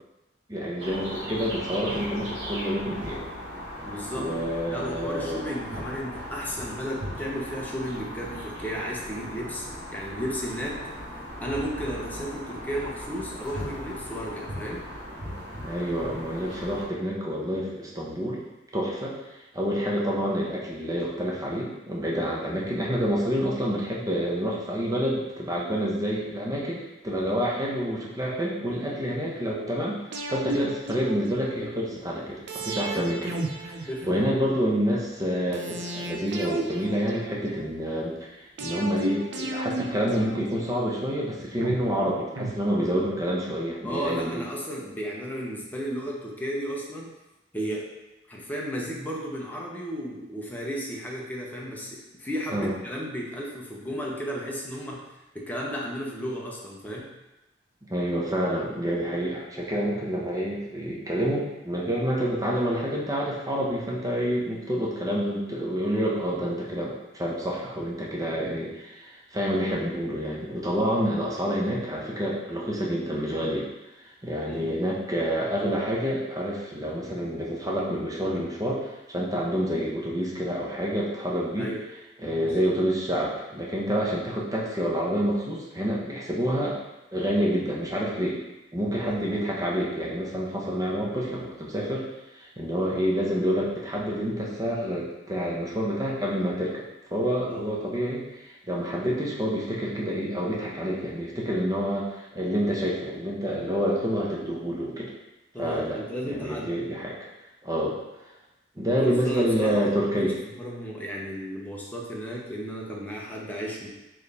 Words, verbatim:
يعني زي ما تقول كده بتصور إن أنت ماسك كل ده في الدنيا. بالضبط. لا وحوار الshopping كمان أنت أحسن بلد تعمل فيها shopping بجد تركيا، عايز تجيب لبس، يعني اللبس هناك أنا ممكن أسافر تركيا مخصوص أروح أجيب لبس وأرجع، فاهم؟ أيوه، ما هي بصراحة هناك والله في إسطنبول تحفة. أول حاجة طبعا الأكل لا يختلف عليه، بعيدا عن الأماكن، إحنا كمصريين أصلا بنحب نروح في أي بلد تبقى عجبانا إزاي الأماكن، تبقى جواها حلو وشكلها حلو والأكل هناك لو تمام، فأنت كده السفرية بالنسبة لك هي خلصت على كده، مفيش أحسن من كده. اتفق. وهناك برضو الناس آه، لذيذة وجميلة، يعني في حتة إن إن هما إيه، حاسس كلامهم ممكن يكون صعب شوية بس في منه عربي، حاسس إن هما بيزودوا الكلام شوية اه لا بيقللوا. انا اصلا يعني انا بالنسبه لي اللغه التركيه دي اصلا هي حرفيا مزيج برضو بين عربي و- وفارسي حاجه كده، فاهم؟ بس في حبه اه كلام بيتقال في في الجمل كده، بحس ان هم الكلام ده عندنا في اللغه اصلا، فاهم؟ ايوه فعلا دي حقيقة، عشان كده ممكن لما ايه يتكلموا من غير ما انت تتعلم ولا حاجة، انت عارف عربي فانت ايه بتلقط كلامهم وت- ويقولوا لك اه ده انت كده فاهم صح، او انت كده يعني فاهم اللي احنا بنقوله يعني. وطبعا الاسعار هناك على فكرة رخيصة جدا مش غالية، يعني هناك آه، اغلى حاجة عارف لو مثلا بتتحرك من مشوار لمشوار، فانت عندهم زي اتوبيس كده او حاجة بتتحرك بيه، ايوه آه، زي اتوبيس الشعب. لكن انت بقى عشان تاخد تاكسي ولا عربية مخصوص هنا بيحسبوها غالية جدا مش عارف ليه. وممكن حد يجي يضحك عليك، يعني مثلا حصل معايا موقف لما كنت مسافر ان هو ايه لازم بيقول لك بتحدد انت السعر بتاع المشوار بتاعك قبل ما تركب، فهو اه هو طبيعي لو ما حددتش فهو بيفتكر كده ايه او يضحك عليك، يعني بيفتكر ان هو اللي انت شايفه اللي انت اللي هو يطلبه هتديهوله وكده. اه فانت فلا لازم يعني تحدد. دي دي حاجة. اه ده بص بالنسبة انا بصراحه ما فكرتش لتركيا. في حوار المو... يعني المواصلات هناك، لان انا كان معايا حد عايش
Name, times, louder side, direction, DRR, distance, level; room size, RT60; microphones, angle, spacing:
voice 1, 0.5-3.2 4.2-5.5 15.6-18.4 18.7-30.0 30.3-33.3 33.6-44.4 52.5-52.7 57.8-73.7 74.2-81.7 82.2-86.8 87.1-88.4 88.7-92.0 92.3-96.8 97.1-105.1 105.6-106.0 106.3-107.2 107.6-108.0 108.8-110.4, equal, 20° right, -4 dB, 0.8 m, -28 dB
Residential Air Distant Traffic, 0.8-16.8, equal, 80° right, 1.4 m, -38 dB
voice 2, 3.8-4.3 4.7-10.9 11.4-14.8 32.8-33.1 33.8-34.1 43.8-47.1 47.5-47.9 48.3-55.0 55.3-57.1 74.4-74.7 81.6-81.8 82.4-82.6 88.9-89.2 97.5-97.7 105.5-106.8 108.9-113.9, equal, 10° left, -3 dB, 0.7 m, -34 dB
sound 1, 30.1-31.7 32.5-34.6 35.5-37.7 38.6-41.0 41.6-43.3 43.6-43.7, right 1 dB, 65° right, 0.5 m, -34 dB
4.4 x 3.2 x 3.4 m, 0.98 s
head